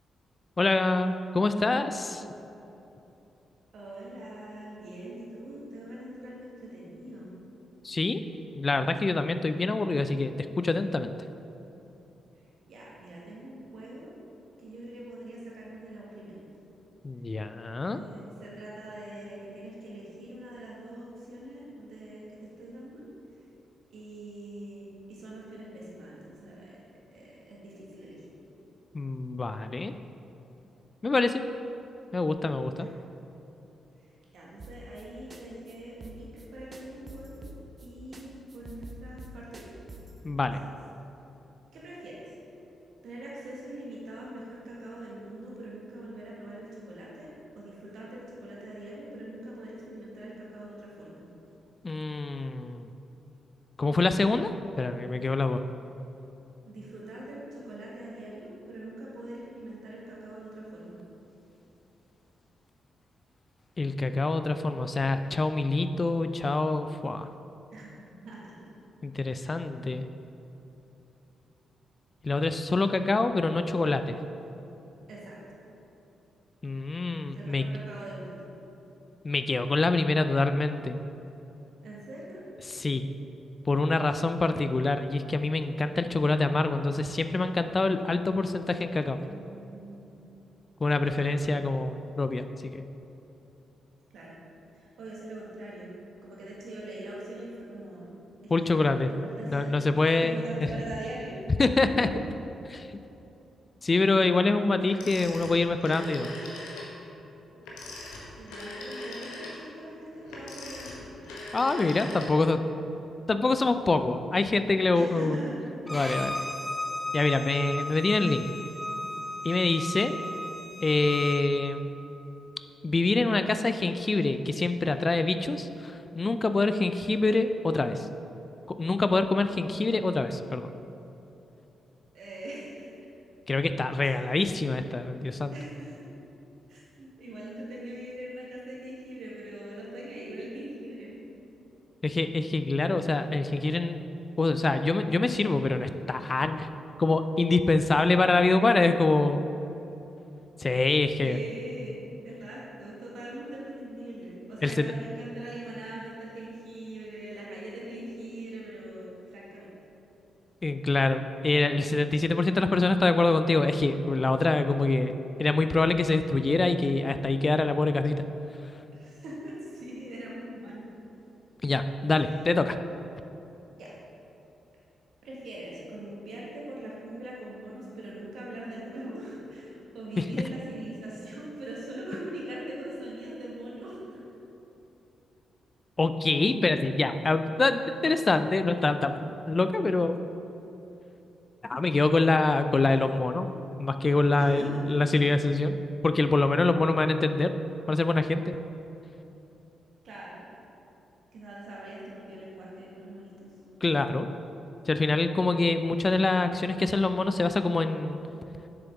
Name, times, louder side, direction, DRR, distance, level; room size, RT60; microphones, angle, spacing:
voice 1, 0.6-2.2 7.8-8.2 8.6-11.1 17.0-18.0 28.9-29.9 31.0-31.4 32.1-32.9 40.2-40.6 51.8-52.9 53.8-54.5 54.8-55.6 63.8-67.3 69.0-70.1 72.2-74.2 76.6-77.6 79.2-81.0 82.8-83.1 83.7-89.2 90.8-92.8 98.5-99.1 99.4-100.4 101.6-102.1 102.7-102.9 103.8-106.3 111.5-112.6 113.3-115.4 115.9-116.4 117.1-118.5 119.4-120.1 120.8-121.9 122.8-128.1 128.8-130.7 133.5-135.5 142.0-144.0 144.4-146.7 147.0-149.5 150.6-151.4 154.6-154.9 160.6-165.1 165.4-168.2 171.6-172.8 180.3-180.4 186.0-190.1 191.7-193.5 193.8-195.8 196.0-197.5 197.9-198.6 203.8-204.3 204.9-208.2, left 3 dB, 35° left, 10 dB, 0.4 m, -25 dB
voice 2, 3.7-7.3 12.6-14.1 14.6-16.3 17.8-23.0 23.9-26.8 27.1-28.2 34.0-37.5 37.8-39.7 40.4-40.7 41.7-42.3 43.0-47.3 47.5-51.2 56.6-61.0 67.7-68.5 69.4-69.7 75.1-75.4 77.3-78.5 81.8-82.4 88.8-90.1 91.0-91.8 94.1-94.3 94.7-95.9 96.2-98.1 98.4-99.7 100.2-101.4 101.8-102.1 108.4-111.2 114.9-115.5 132.1-132.9 134.2-134.3 135.5-136.1 136.7-141.2 151.2-152.0 152.2-159.7 165.3-165.5 168.9-170.8 173.8-173.9 175.2-184.2 194.4-194.8 200.0-200.5 201.3-203.5, right 1 dB, 70° right, -4 dB, 1.7 m, -42 dB
sound 1, 34.6-35.0 35.3-35.4 35.7-35.8 36.0-36.5 36.7-37.9 38.1-38.2 38.5-40.2, right 3 dB, 40° right, 0.8 m, -45 dB
Telephone, 104.9-106.9 107.6-112.6, left 1 dB, 80° left, 0.9 m, -41 dB
Bowed string instrument, 115.9-121.4, left 1 dB, 15° left, 1.0 m, -35 dB
6.9 x 6.7 x 3.6 m, 3.0 s
hypercardioid pair, 40°, 0 cm